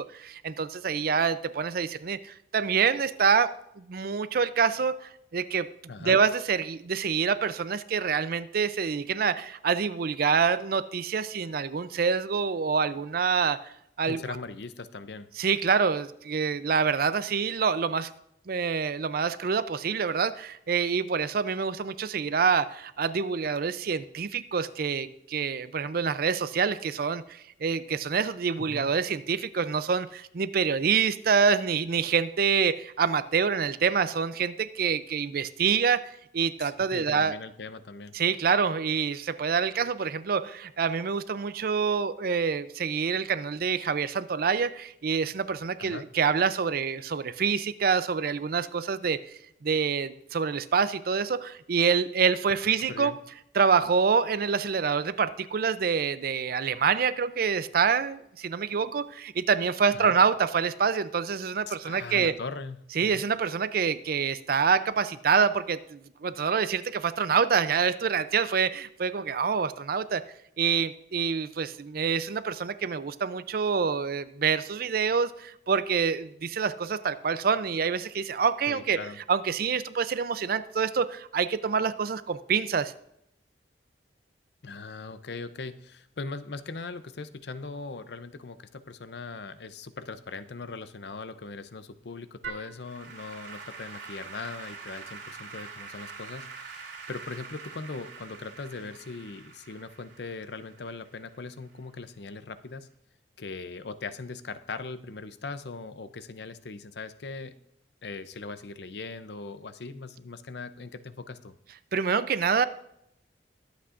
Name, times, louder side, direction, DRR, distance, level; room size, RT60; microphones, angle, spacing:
voice 1, 0.0-5.0 5.3-5.7 6.0-13.7 14.0-14.2 15.4-18.1 18.5-36.0 36.3-37.4 38.1-49.2 49.6-53.1 53.5-62.3 63.0-70.2 70.6-79.0 79.3-82.9 111.9-112.7, right 6 dB, 55° right, 14 dB, 0.5 m, -26 dB
voice 2, 5.9-6.2 14.1-15.3 28.6-28.9 36.6-38.2 45.8-46.1 52.9-53.2 59.9-60.2 61.7-63.2 78.7-79.2 84.6-102.9 103.4-107.5 108.0-111.6, left 4 dB, 70° left, 12 dB, 0.6 m, -40 dB
Applause / Keyboard (musical), 92.4-101.8, right 5 dB, 85° right, 2.9 m, -44 dB
21.5 x 8.3 x 2.5 m, 0.77 s
head